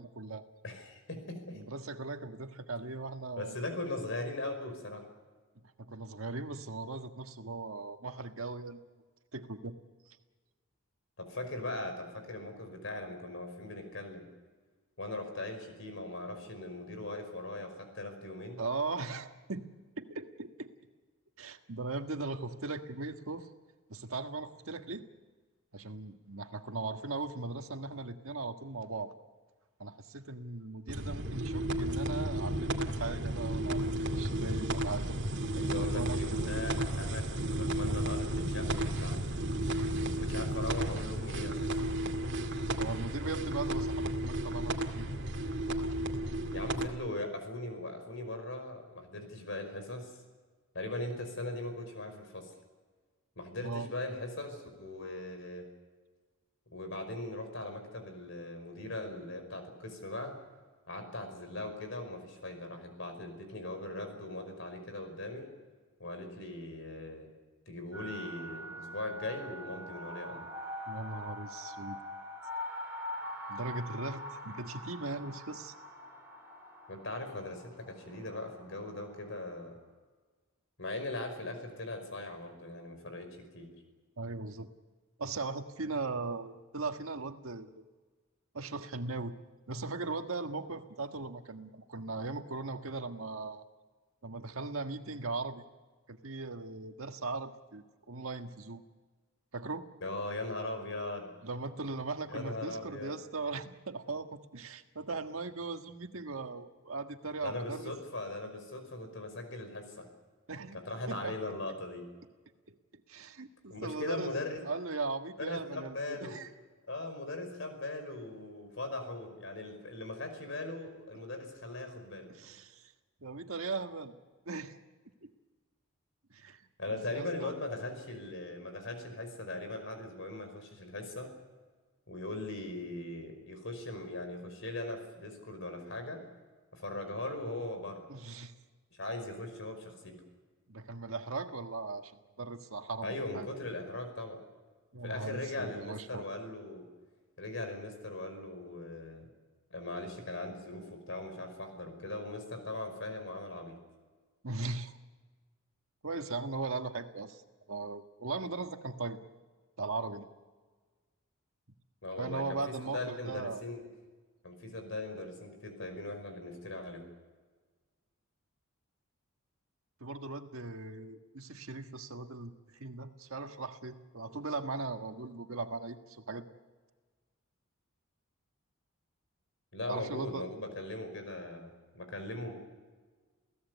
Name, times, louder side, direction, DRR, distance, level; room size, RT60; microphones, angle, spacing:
voice 1, 0.0-0.5 1.5-3.6 5.8-8.8 9.3-9.7 10.1-10.2 18.6-19.7 20.0-20.7 21.4-23.5 23.9-25.0 25.7-29.1 29.8-35.2 35.7-36.5 42.8-45.1 53.6-53.9 70.9-72.0 73.5-75.7 84.2-84.7 85.2-87.8 88.5-89.3 89.7-93.6 94.2-95.6 96.1-98.8 99.5-99.9 101.4-107.9 110.5-110.8 111.1-111.3 112.7-112.8 113.1-114.3 114.6-116.5 122.3-122.9 123.2-124.1 124.4-124.8 125.2-125.3 126.3-126.6 126.9-127.5 138.1-138.5 140.7-142.1 142.4-143.5 144.9-146.2 154.4-155.0 156.0-157.4 157.7-159.2 159.8-160.3 162.2-163.7 170.0-172.5 172.8-176.4 179.9-180.4, right 3 dB, 90° right, 6 dB, 1.6 m, -38 dB
voice 2, 0.6-1.6 3.4-5.1 11.2-14.3 15.0-18.6 35.6-39.3 40.2-41.8 46.5-50.1 50.7-52.5 53.4-55.7 56.7-60.4 60.9-65.5 66.0-67.3 67.7-70.5 76.9-79.8 80.8-83.7 100.0-101.3 102.3-103.1 107.4-110.1 110.7-112.1 113.7-114.6 115.4-116.4 116.9-122.3 126.8-131.3 132.1-136.2 136.7-138.1 138.9-140.2 143.0-144.4 145.0-146.9 147.4-149.3 149.7-153.8 162.0-163.8 164.4-167.0 179.7-182.5, left 2 dB, 65° left, 7 dB, 5.4 m, -39 dB
sound 1, 30.9-46.9, right 1 dB, 60° right, 2.2 m, -33 dB
sound 2, 67.9-79.6, left 1 dB, 10° right, 7.7 m, -44 dB
29.0 x 17.0 x 8.2 m, 1.4 s
head